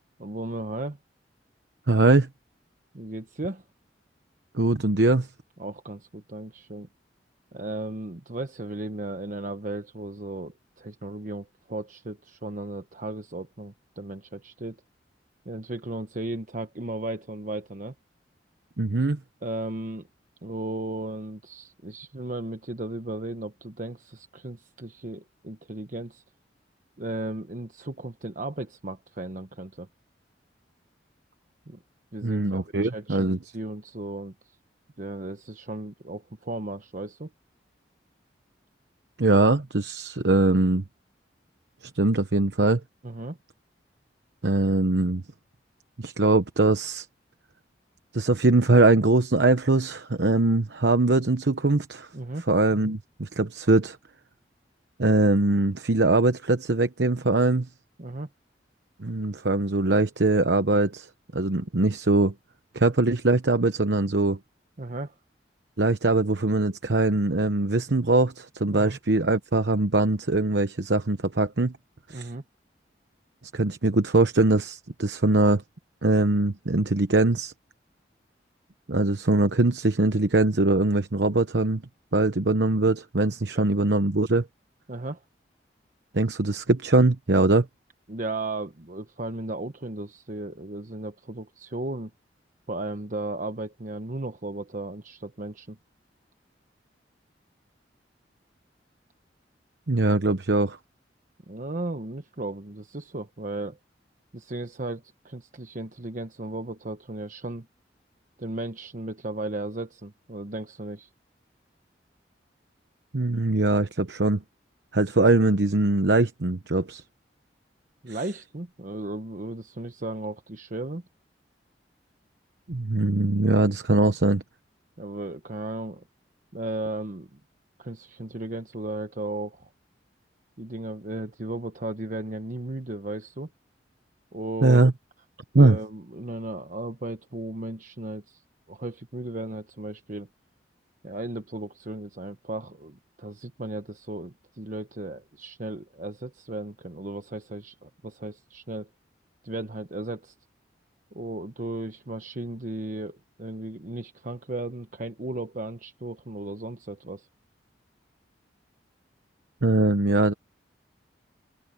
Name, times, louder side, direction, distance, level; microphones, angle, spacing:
voice 1, 0.2-1.0 2.9-3.6 5.6-6.9 7.5-14.8 15.4-17.9 19.4-20.1 20.4-26.2 27.0-29.9 31.7-31.8 32.1-34.3 35.0-37.3 43.0-43.4 52.1-52.5 58.0-58.3 64.8-65.1 68.7-69.0 72.1-72.4 83.5-83.7 84.9-85.2 88.1-92.1 92.7-95.8 101.5-103.8 104.3-107.7 108.4-111.1 118.0-121.0 125.0-126.0 126.5-127.4 127.8-129.7 130.6-133.5 134.3-134.9 135.5-140.3 141.0-148.9 149.4-150.3 151.1-157.3, right 2 dB, 45° right, 1.1 m, -35 dB
voice 2, 1.9-2.3 4.5-5.3 18.8-19.2 32.2-33.4 39.2-40.8 41.8-42.8 44.4-45.2 46.0-47.1 48.1-52.1 52.5-54.0 55.0-57.7 59.0-62.3 62.7-64.4 65.8-71.7 72.1-72.3 73.5-75.6 76.0-77.5 78.9-81.8 82.1-84.5 86.1-87.7 99.9-100.8 113.1-114.4 114.9-117.0 118.1-118.2 122.7-124.4 134.6-134.9 135.5-135.8 159.6-160.3, right 2 dB, 70° right, 1.0 m, -22 dB
head